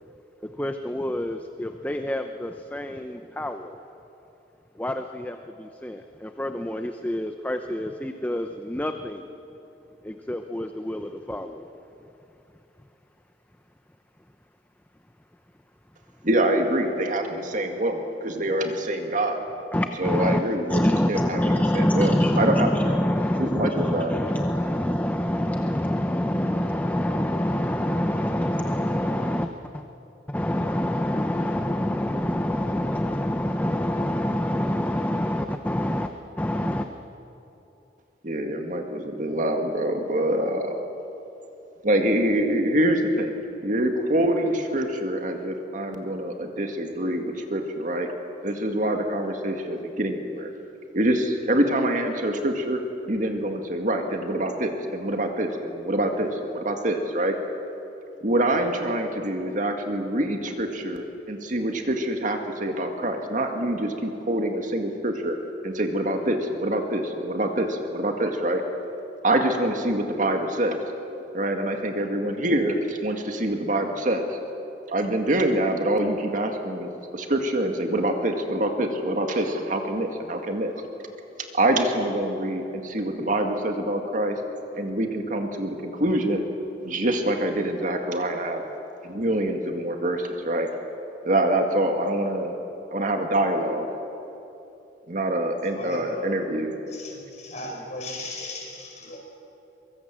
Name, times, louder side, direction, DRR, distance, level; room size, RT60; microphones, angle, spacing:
voice 1, 0.4-3.8 4.7-9.3 10.0-11.7 12.0-12.1 19.7-20.4 20.7-29.8 30.3-36.9, left 1 dB, 10° left, 6 dB, 0.7 m, -26 dB
voice 2, 16.2-19.4 20.0-20.8 21.1-22.7 23.4-24.1 38.2-40.8 41.8-48.1 48.4-50.5 50.9-52.8 53.1-57.3 58.2-61.0 61.3-65.4 65.6-68.6 69.2-70.8 71.3-74.4 74.9-80.7 81.5-84.4 84.8-86.4 86.8-88.6 89.0-90.7 91.2-92.6 92.9-93.9 95.1-96.7, right 1 dB, 45° right, 4 dB, 2.0 m, -25 dB
voice 3, 95.7-96.4 96.9-99.2, left 1 dB, 40° left, 0 dB, 5.7 m, -37 dB
23.5 x 23.5 x 7.6 m, 2.9 s
head